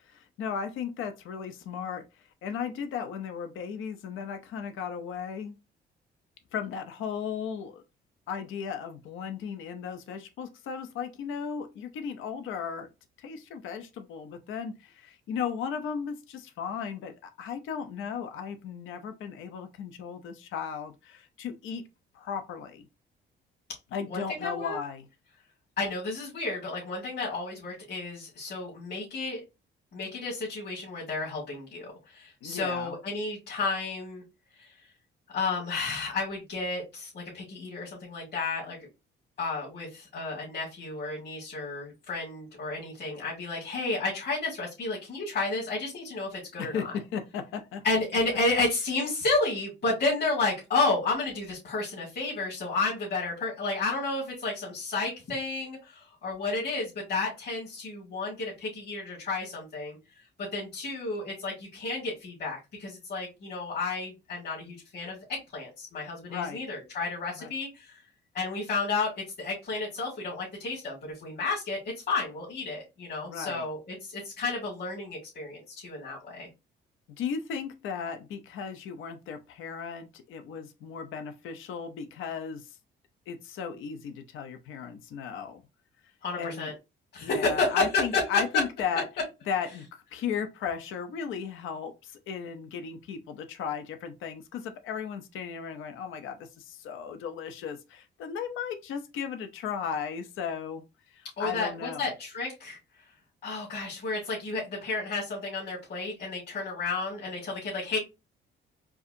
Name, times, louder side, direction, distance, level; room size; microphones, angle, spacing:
voice 1, 0.1-2.0 2.4-5.6 6.5-7.8 8.3-12.9 13.2-21.8 22.1-22.9 23.9-25.1 32.4-32.9 46.6-47.8 66.3-66.6 67.4-67.5 73.2-73.7 77.2-82.7 83.3-85.6 86.4-86.7 87.2-89.0 89.5-100.8 101.1-102.1, left 7 dB, 85° left, 0.7 m, -36 dB
voice 2, 24.1-24.8 25.8-29.4 29.9-34.2 35.3-38.8 39.4-46.8 47.8-60.0 60.4-67.9 68.3-71.8 72.1-76.5 86.2-86.7 87.1-88.2 101.4-102.8 103.4-108.0, left 3 dB, 55° left, 2.3 m, -31 dB
4.7 x 2.7 x 2.6 m
cardioid pair, 90°, 20 cm